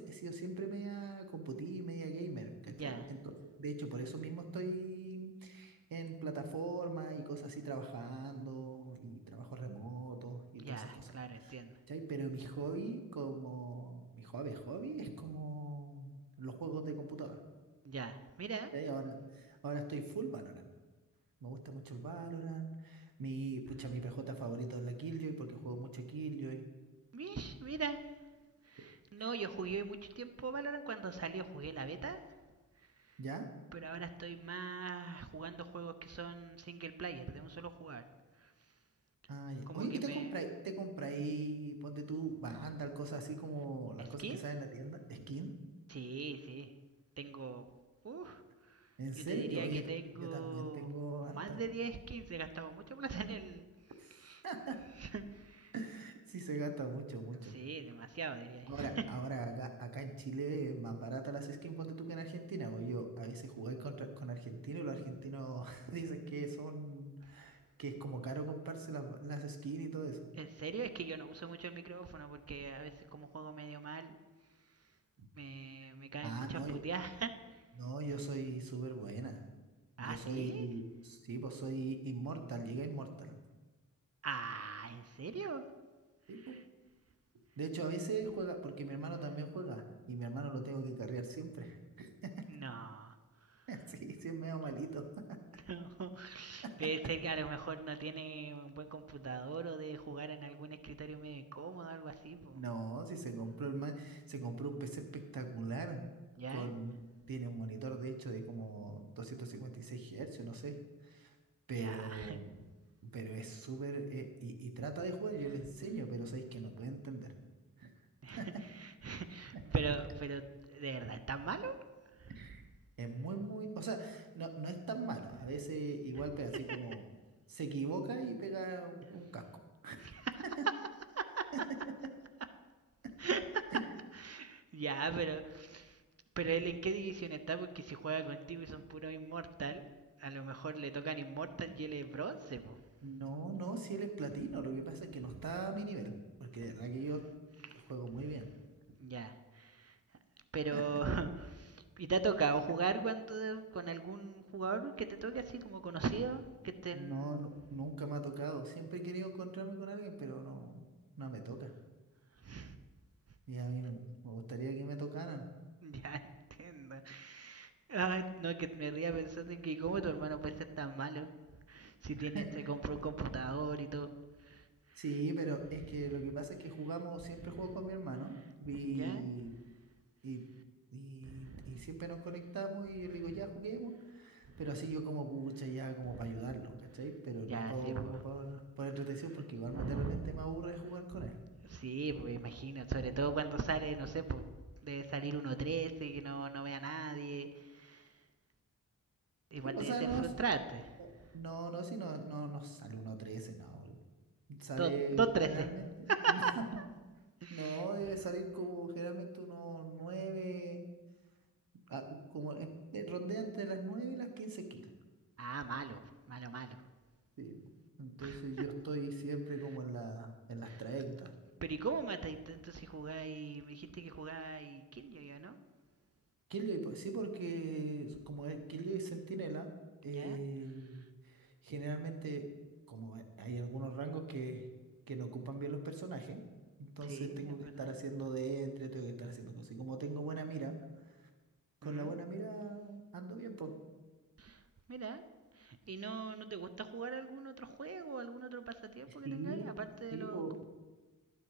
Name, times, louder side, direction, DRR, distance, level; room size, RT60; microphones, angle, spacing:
voice 1, 0.0-3.2 3.6-11.1 11.4-11.5 11.9-17.4 18.7-20.6 21.4-26.6 33.2-33.5 39.3-45.5 49.0-49.8 50.2-51.6 54.4-54.8 55.7-57.5 58.7-70.3 75.2-75.3 76.2-76.8 77.8-79.4 80.0-83.4 86.3-86.6 87.6-92.4 93.7-95.0 95.3-95.4 102.5-105.0 105.3-106.0 106.5-110.8 111.0-111.3 111.7-112.6 113.1-117.3 117.8-117.9 118.4-118.5 122.3-122.6 123.0-127.0 127.5-129.4 129.8-130.0 133.7-133.8 143.0-147.2 147.9-148.5 150.7-150.8 156.9-160.8 161.2-161.7 163.5-165.5 172.1-172.5 175.0-179.5 180.2-180.4 180.9-191.4 199.7-200.2 201.0-201.1 201.3-203.9 204.5-205.8 206.3-206.4 207.5-210.8 211.9-214.8 217.4-217.6 218.0-221.3 226.5-229.7 230.0-232.4 232.9-234.6 235.1-236.4 236.8-240.7 241.8-243.7 249.2-249.7 250.1-250.6, right 4 dB, 85° right, 7 dB, 1.0 m, -41 dB
voice 2, 2.7-3.1 10.6-11.7 17.8-18.7 27.1-28.0 28.6-32.2 33.1-33.2 33.7-38.0 38.4-38.5 39.7-40.3 44.0-44.4 45.9-46.7 47.2-47.7 48.0-48.9 49.1-50.9 51.2-53.7 54.0-54.4 55.0-55.7 57.4-59.0 67.2-67.3 70.4-74.2 75.4-77.6 80.0-80.7 84.2-85.6 86.3-86.6 92.5-93.2 93.5-93.7 95.7-102.6 106.4-106.7 111.7-112.4 118.2-121.8 122.1-122.4 126.7-126.8 130.0-130.4 131.1-131.5 133.2-133.6 134.1-136.0 136.4-139.9 140.2-142.8 145.3-145.4 147.6-147.9 149.0-150.0 150.5-157.4 162.4-162.8 165.8-166.2 166.5-171.3 171.7-174.1 174.4-175.0 177.4-177.8 178.8-179.2 181.2-181.9 184.4-184.6 186.0-186.4 187.4-188.2 189.7-190.4 191.1-191.3 191.7-194.5 194.8-198.2 199.5-201.4 204.8-205.7 206.1-206.9 207.4-207.9 215.4-216.8 218.2-218.4 220.7-220.8 221.6-225.6 230.1-230.4 237.0-237.9 241.8-242.1 244.4-244.6 244.9-245.2 245.5-250.6, right 5 dB, 45° right, 11 dB, 0.8 m, -40 dB
11.5 x 6.8 x 4.8 m, 1.2 s
cardioid pair, 50°, 34 cm